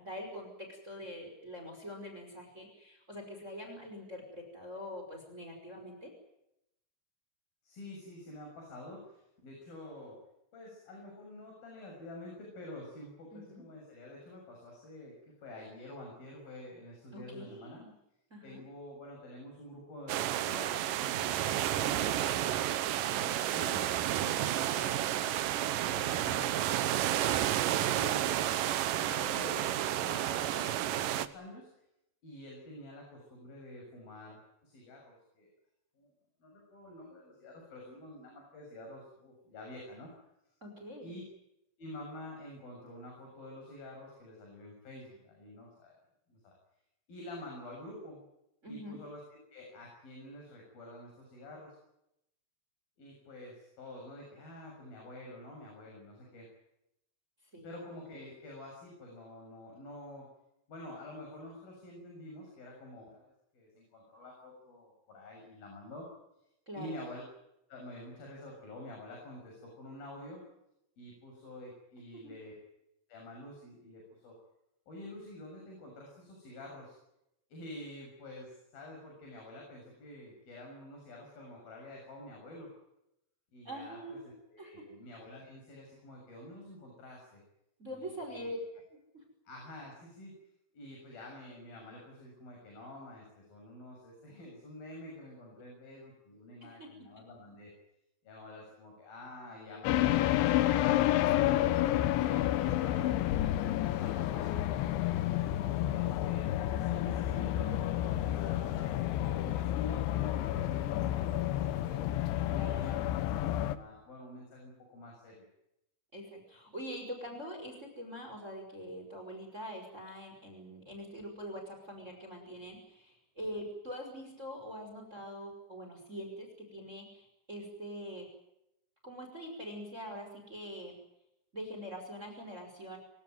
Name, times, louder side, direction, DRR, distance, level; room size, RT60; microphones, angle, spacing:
voice 1, 0.0-6.1 13.3-13.6 17.1-17.9 18.3-18.6 24.7-25.0 27.7-28.0 40.6-41.1 48.6-49.0 57.5-57.7 66.7-67.0 72.2-72.3 83.6-84.3 84.6-84.9 87.8-88.6 88.9-89.2 96.6-97.2 112.5-113.2 116.1-128.3 129.0-131.0 131.5-133.0, equal, 15° right, 4 dB, 5.4 m, -44 dB
voice 2, 7.6-10.2 10.5-17.8 18.4-22.5 22.9-24.9 25.3-25.5 25.8-27.2 27.9-28.6 28.9-31.7 32.2-35.5 36.0-36.1 36.4-40.1 41.0-41.2 41.8-46.0 46.3-46.6 47.1-48.3 48.7-51.8 53.0-56.5 57.6-60.3 60.7-66.1 66.8-67.2 67.7-70.4 71.0-72.5 73.1-74.4 74.9-77.0 77.5-82.7 83.5-84.2 84.5-87.4 87.9-88.5 89.4-90.3 90.7-97.7 98.2-101.8 102.1-105.5 105.9-106.5 106.8-112.3 112.6-113.0 113.4-115.4, left 1 dB, 50° left, 0 dB, 8.5 m, -48 dB
sound 1, 20.1-31.3, right 12 dB, 80° right, 1.9 m, -31 dB
sound 2, 99.8-113.8, left 13 dB, 80° left, 3.5 m, -30 dB
26.0 x 18.0 x 9.4 m, 0.83 s
omnidirectional pair, 5.3 m